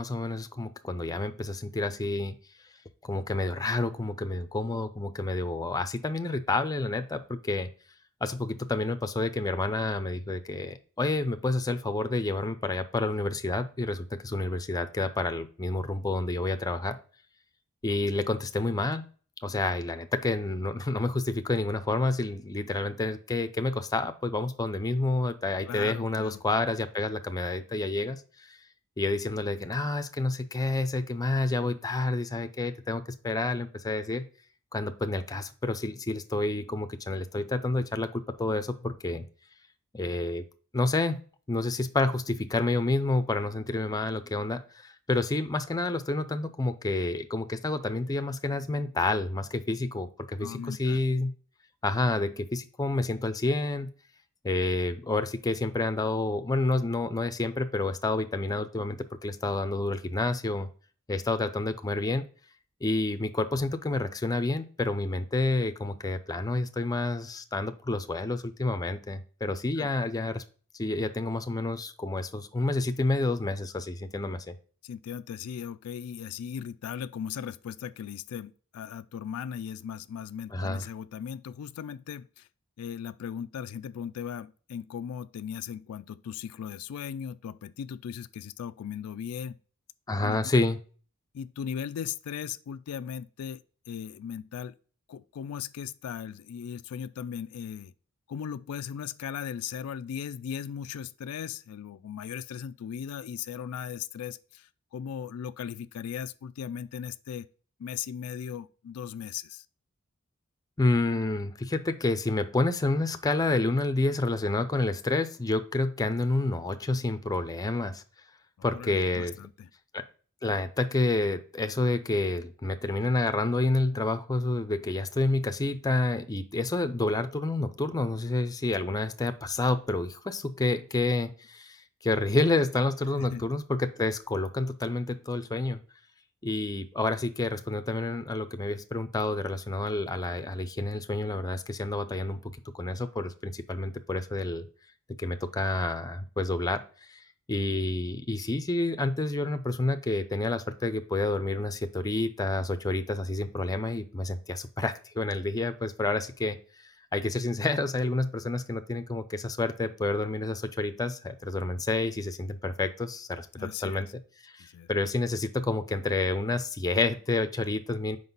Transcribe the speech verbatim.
más o menos es como que cuando ya me empecé a sentir así, como que medio raro, como que medio incómodo, como que medio así también irritable, la neta, porque hace poquito también me pasó de que mi hermana me dijo de que: "Oye, ¿me puedes hacer el favor de llevarme para allá, para la universidad?". Y resulta que su universidad queda para el mismo rumbo donde yo voy a trabajar. Y le contesté muy mal. O sea, y la neta que no no me justifico de ninguna forma, si literalmente, ¿qué qué me costaba? Pues vamos para donde mismo, te ahí te Claro, dejo unas dos claro. cuadras, ya pegas la caminadita y ya llegas. Y yo diciéndole de que: "No, es que no sé qué, sabe qué más, ya voy tarde y sabe qué, te tengo que esperar", le empecé a decir, cuando, pues, ni al caso, pero sí sí le estoy como que echando le estoy tratando de echar la culpa a todo eso porque, eh, no sé, no sé si es para justificarme yo mismo o para no sentirme mal o qué onda, pero sí, más que nada lo estoy notando como que como que este agotamiento ya más que nada es mental, más que físico, porque Todo físico mental. sí ajá, de que físico me siento al cien, eh, ahora sí que siempre he andado, bueno, no no no de siempre, pero he estado vitaminado últimamente porque le he estado dando duro al gimnasio, he estado tratando de comer bien y mi cuerpo siento que me reacciona bien, pero mi mente como que de plano ya estoy más ando por los suelos últimamente. Pero sí, ya ya res sí, ya tengo más o menos como esos un mesecito y medio, dos meses así, sintiéndome así. Sintiéndote así, okey, y así irritable como esa respuesta que le diste a a tu hermana y es más más mental ese Ajá. agotamiento. Justamente, eh, la pregunta la siguiente pregunta iba en cómo tenías en cuanto a tu ciclo de sueño, tu apetito. Tú dices que sí has estado comiendo bien, Ajá, y sí. y tu nivel de estrés últimamente, eh, mental, ¿có cómo es que está? El y el sueño también, eh, ¿cómo lo puedes en una escala del cero al diez? Diez mucho estrés, el o mayor estrés en tu vida, y cero nada de estrés. ¿Cómo lo calificarías últimamente en este mes y medio, dos meses? Mm, fíjate que si me pones en una escala del uno al diez relacionado con el estrés, yo creo que ando en un ocho sin problemas, Órale, porque bastante. la la neta que eso de que me terminen agarrando ahí en el trabajo, eso de que ya estoy en mi casita y eso de doblar turnos nocturnos, no sé si alguna vez te haya pasado, pero hijo de su qué qué qué horribles están los turnos nocturnos porque te descolocan totalmente todo el sueño. Y ahora sí que respondiendo también a lo que me habías preguntado de relacionado al a la a la higiene del sueño, la verdad es que sí ando batallando un poquito con eso, por principalmente por eso del de que me toca, pues, doblar. Y y sí, sí, antes yo era una persona que tenía la suerte de que podía dormir unas siete horitas, ocho horitas así sin problema y me sentía superactivo en el día, pues, pero ahora sí que hay que ser sinceros, hay algunas personas que no tienen como que esa suerte de poder dormir esas ocho horitas, otros duermen seis y se sienten perfectos, se respeta Así es, totalmente. así es. Pero yo sí necesito como que entre unas siete, ocho horitas, min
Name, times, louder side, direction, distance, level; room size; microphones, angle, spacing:
voice 1, 0.0-2.4 3.0-7.7 8.2-17.0 17.8-19.1 19.4-28.6 29.0-34.3 34.7-39.2 39.9-40.4 40.7-41.2 41.5-51.3 51.8-53.9 54.4-60.7 61.1-62.2 62.8-70.4 70.8-74.5 80.5-80.9 90.1-90.8 110.8-118.0 118.6-119.3 119.9-120.0 120.4-135.8 136.4-144.7 145.2-146.8 147.1-147.2 147.5-164.1 164.4-168.2, left 2 dB, 15° left, 0.5 m, -29 dB
voice 2, 25.7-26.4 50.4-51.0 69.8-69.9 74.8-82.5 82.8-89.6 90.2-90.4 91.3-94.7 95.1-97.9 98.3-107.5 107.8-109.7 118.6-119.7 133.2-133.5 163.6-164.0 164.6-164.9, left 8 dB, 85° left, 0.3 m, -38 dB
5.1 x 4.0 x 5.3 m
head